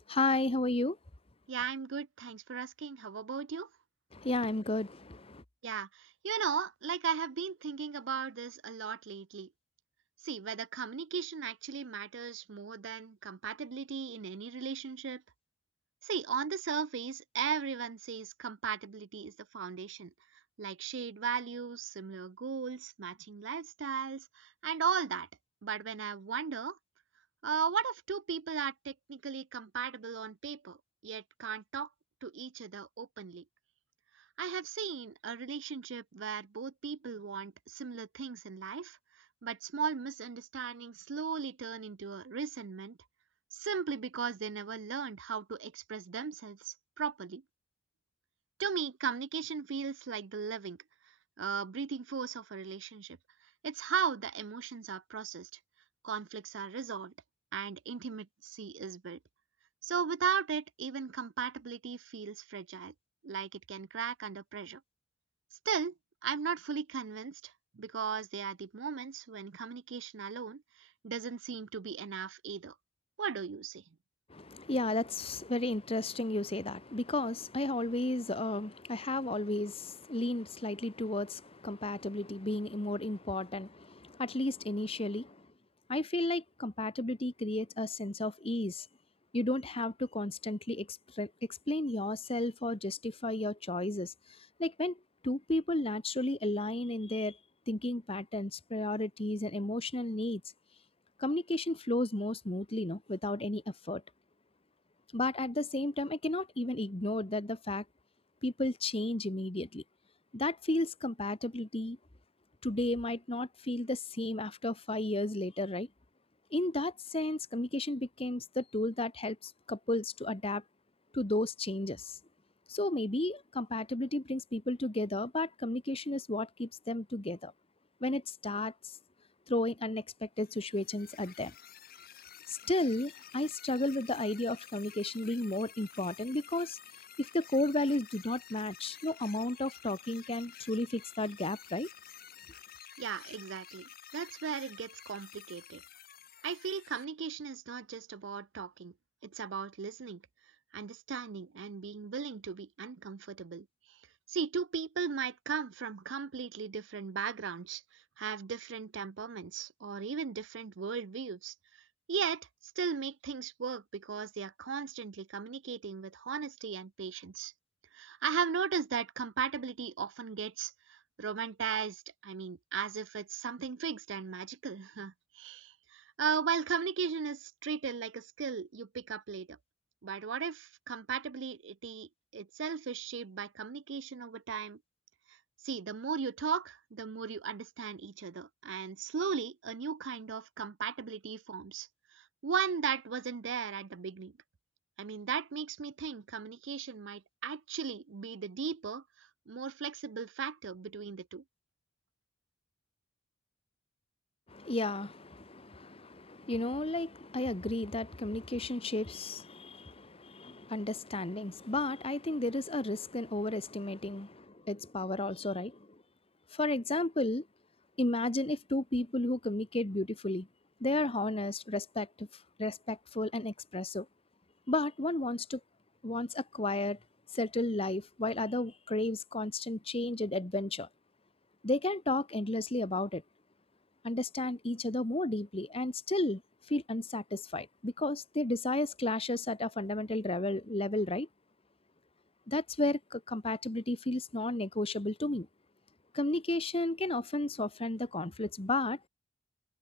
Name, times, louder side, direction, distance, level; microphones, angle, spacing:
voice 1, 0.1-1.0 4.1-5.4 74.3-85.4 85.9-88.8 89.3-91.3 91.7-94.1 94.6-95.0 95.2-97.4 97.7-100.4 101.2-104.0 105.1-107.8 108.4-109.8 110.3-112.0 112.6-115.9 116.5-120.6 121.1-122.2 122.7-127.5 128.0-128.7 129.5-131.5 132.5-136.8 137.2-141.9 204.5-215.8 216.5-217.4 218.0-220.5 220.8-222.3 222.6-224.1 224.7-225.6 226.0-227.0 227.3-230.9 231.6-233.2 234.0-236.4 236.7-241.3 242.5-245.5 246.1-249.1, left 2 dB, 30° left, 1.3 m, -33 dB
voice 2, 1.5-3.7 5.6-9.5 10.2-15.2 16.0-20.1 20.6-25.3 25.6-26.8 27.4-30.8 31.0-31.9 32.2-33.4 34.4-39.0 39.4-43.0 43.5-47.4 48.6-50.8 51.4-53.2 53.6-55.5 56.0-57.1 57.5-59.2 59.8-62.9 63.2-64.8 65.7-65.9 66.2-72.7 73.2-73.8 143.0-145.8 146.4-148.9 149.2-150.2 150.7-153.7 154.3-157.8 158.2-161.5 162.1-162.5 162.8-167.5 167.9-179.6 180.0-184.8 185.6-191.9 192.1-194.3 195.0-199.0 199.5-201.4, right 6 dB, 70° right, 0.5 m, -37 dB
sound 1, 130.4-147.0, left 9 dB, 50° left, 7.8 m, -52 dB
head